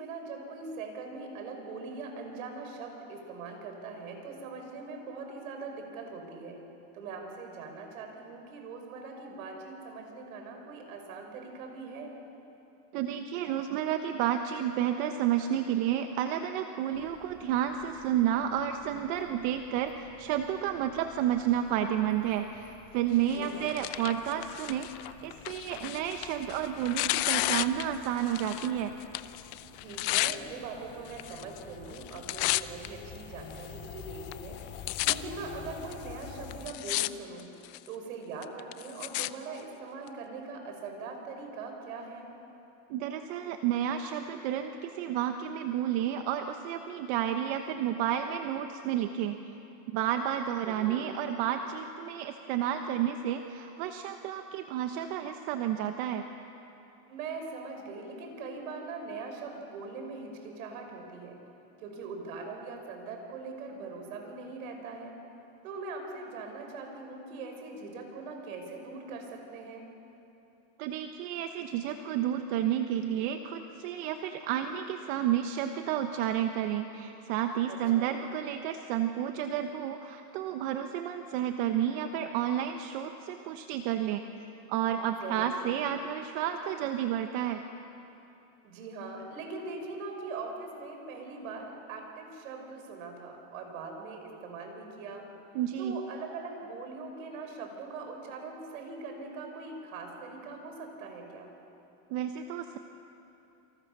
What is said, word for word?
जब कोई सेकंड में अलग बोली या अनजाना शब्द इस्तेमाल करता है तो समझने में बहुत ही ज़्यादा दिक्कत होती है। तो मैं आपसे जानना चाहती हूँ कि रोज़मर्रा की बातचीत समझने का ना कोई आसान तरीका भी है? तो देखिए, रोजमर्रा की बातचीत बेहतर समझने के लिए अलग-अलग बोलियों को ध्यान से सुनना और संदर्भ देखकर शब्दों का मतलब समझना फायदेमंद है। फिल्में या ठीक फिर है। पॉडकास्ट सुने, इससे नए शब्द और बोलियों की पहचानना आसान हो जाती है। ठीक है, ये बातें तो मैं समझ गई हूँ। आपने मुझे बहुत ही अच्छी जानकारी मुझे दे दी है। लेकिन ना अगर कोई नया शब्द या बोली सुने तो उसे याद रखने और दोबारा इस्तेमाल करने का असरदार तरीका क्या है? दरअसल नया शब्द तुरंत किसी वाक्य में बोलें और उसे अपनी डायरी या फिर मोबाइल में नोट्स में लिखें। बार बार दोहराने हम्म। और बातचीत में इस्तेमाल करने से वह शब्द आपकी भाषा का हिस्सा बन जाता है। मैं समझ गई, लेकिन कई बार ना नया शब्द बोलने में हिचकिचाहट होती है क्योंकि उदाहरण या संदर्भ को लेकर भरोसा भी नहीं रहता है। तो मैं आपसे जानना चाहती हूँ कि ऐसी झिझक को ना कैसे दूर कर सकते हैं? तो देखिए, ऐसे झिझक को दूर करने के लिए खुद से या फिर आईने के सामने शब्द का उच्चारण करें। साथ ही अच्छा। संदर्भ को लेकर संकोच अगर हो तो भरोसेमंद सहकर्मी या फिर ऑनलाइन स्रोत से पुष्टि कर लें। और समझ अभ्यास गई। से आत्मविश्वास तो जल्दी बढ़ता है। जी हाँ, लेकिन देखिए ना कि ऑफिस में पहली बार एक्टिव शब्द सुना था और बाद में इस्तेमाल भी किया। जी, तो अलग-अलग बोलियों के ना शब्दों का उच्चारण सही करने का कोई खास तरीका हो सकता है क्या? वैसे तो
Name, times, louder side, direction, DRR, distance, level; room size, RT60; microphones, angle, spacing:
voice 1, 0.0-6.6 6.9-12.1 23.3-23.8 29.8-42.3 50.6-51.1 57.1-61.4 61.8-65.1 65.6-69.9 77.7-78.2 85.2-85.5 88.6-95.3 95.8-101.5, right 4 dB, 80° right, 3 dB, 5.9 m, -41 dB
voice 2, 12.9-24.9 25.2-28.9 42.9-49.4 49.9-56.3 70.8-84.2 84.7-87.6 95.5-96.0 102.1-102.8, right 10 dB, 50° right, 6 dB, 1.2 m, -31 dB
sound 1, 16.9-36.7, left 7 dB, 35° left, 2.7 m, -50 dB
Tearing, 23.3-28.7 29.0-30.4 31.1-31.6 31.9-32.9 33.5-33.6 34.3-34.4 34.6-35.2 35.9-36.0 36.5-37.1 37.4-37.9 38.4-39.3 40.1-40.2, left 20 dB, 50° left, 0.7 m, -32 dB
28.5 x 25.5 x 6.8 m, 2.9 s
supercardioid pair, 155°, 41 cm